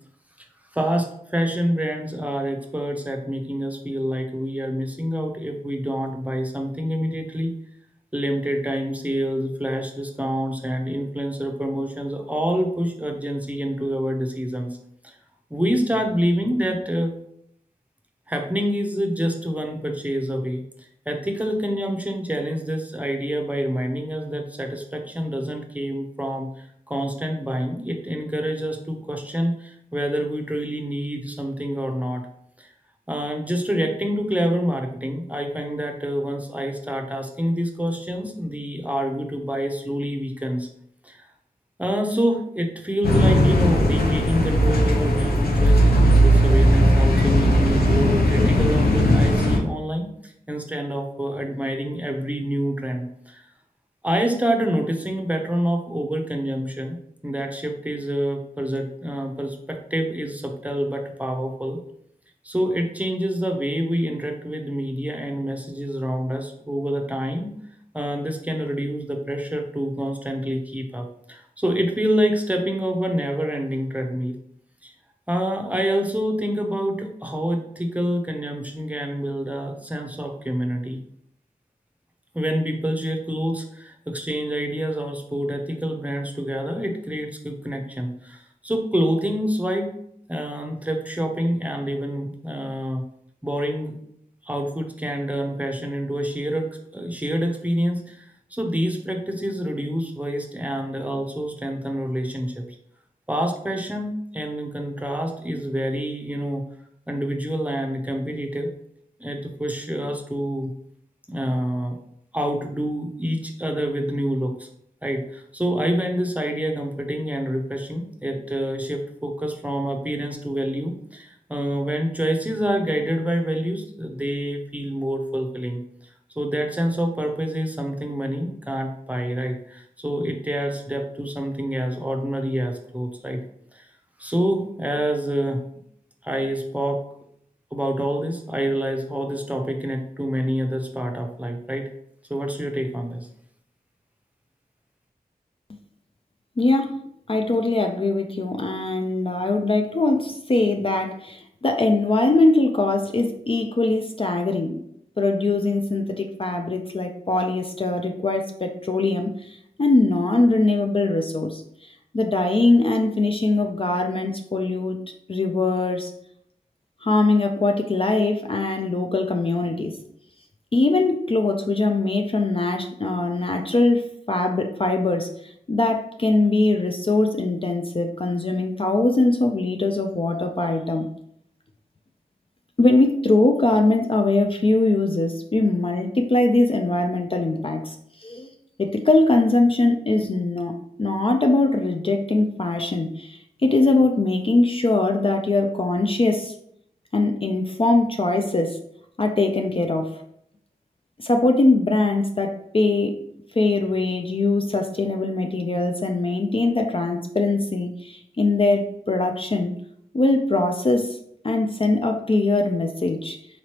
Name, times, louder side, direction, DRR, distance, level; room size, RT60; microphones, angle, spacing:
voice 1, 0.7-7.5 8.1-14.7 15.0-15.1 15.5-17.1 18.3-20.6 21.1-32.2 32.6-32.7 33.1-40.7 41.0-41.3 41.8-53.4 54.0-57.0 57.2-61.8 62.4-67.5 67.9-74.4 74.8-74.9 75.3-81.0 82.3-89.9 90.3-93.1 93.4-94.0 94.4-102.6 103.3-106.7 107.1-108.7 109.2-110.7 111.3-112.0 112.3-114.7 115.0-125.8 126.4-133.4 133.7-133.9 134.2-135.6 136.2-137.0 137.7-141.9 142.3-143.3, equal, 10° right, 3 dB, 0.6 m, -27 dB
sound 1, 43.0-49.6, equal, 85° left, 0.6 m, -17 dB
voice 2, 146.6-147.0 147.3-154.8 155.2-165.0 165.3-166.1 167.0-169.9 170.7-181.1 182.8-188.5 188.8-190.7 191.0-196.5 197.1-198.8 199.2-200.2 201.2-203.2 203.6-209.7 210.1-211.2 211.4-213.4, left 2 dB, 35° left, 3 dB, 0.4 m, -21 dB
3.9 x 3.0 x 2.9 m, 0.71 s
cardioid pair, 45°, 16 cm